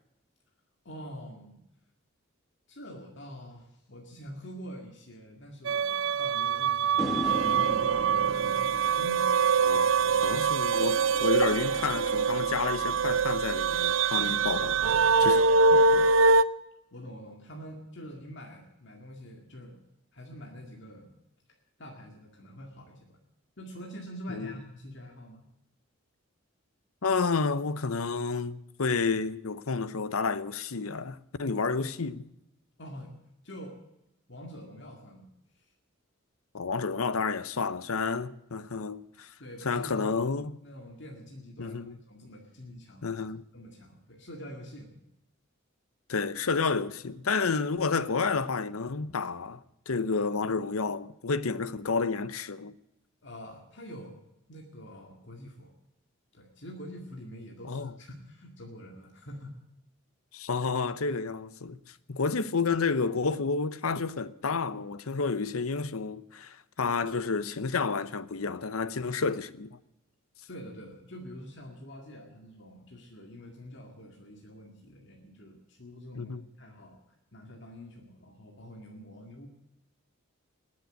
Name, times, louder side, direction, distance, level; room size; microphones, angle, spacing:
voice 1, 0.8-1.6 2.7-9.5 9.7-9.9 14.1-14.5 16.9-19.8 20.1-21.2 21.8-23.2 23.6-25.4 32.8-33.1 33.4-33.8 34.3-35.3 35.5-35.7 39.4-40.3 40.6-41.8 42.1-43.1 43.5-45.0 53.2-54.1 54.5-55.7 56.3-59.5 70.5-79.5, equal, 55° left, 2.1 m, -45 dB
sound 1, 5.7-16.4, right 4 dB, 65° right, 0.5 m, -24 dB
sound 2, 7.0-13.5, equal, ahead, 1.8 m, -39 dB
voice 2, 10.2-14.8 15.2-16.1 24.3-24.5 27.0-32.3 36.5-39.3 39.6-40.6 41.6-41.9 43.0-43.4 46.1-52.7 57.7-57.9 60.3-69.8 76.2-76.4, left 4 dB, 85° left, 0.8 m, -30 dB
20.0 x 7.6 x 9.1 m
head